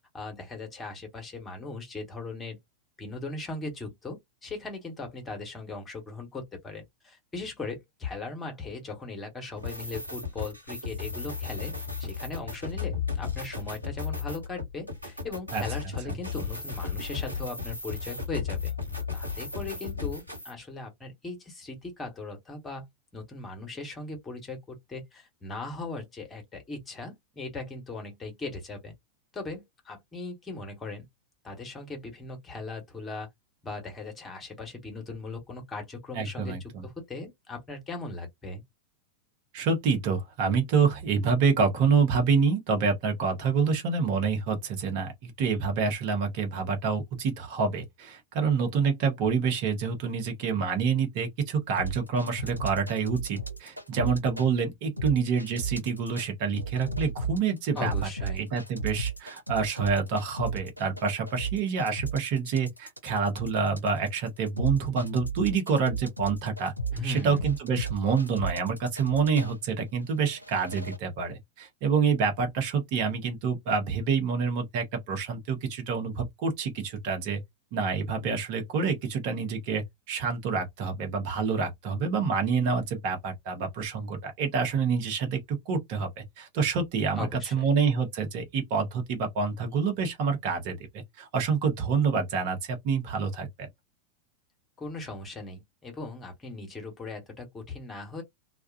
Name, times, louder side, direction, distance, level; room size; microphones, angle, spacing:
voice 1, 0.1-2.6 3.0-11.7 12.0-18.7 19.1-22.9 23.1-28.9 29.3-31.1 31.4-33.3 33.6-36.6 36.8-38.6 57.7-58.5 66.9-67.4 87.2-87.7 94.8-98.2, left 3 dB, 15° left, 1.1 m, -38 dB
sound 1, 9.6-20.5, left 5 dB, 90° right, 1.1 m, -35 dB
voice 2, 36.1-36.8 39.5-66.7 67.0-77.4 77.7-90.8 91.2-93.5, right 5 dB, 45° right, 0.9 m, -27 dB
sound 2, 51.8-54.5 55.0-56.3 56.6-69.5 70.1-71.0, right 4 dB, 90° left, 0.4 m, -34 dB
2.3 x 2.3 x 2.4 m
figure-of-eight pair, 90°, 0 cm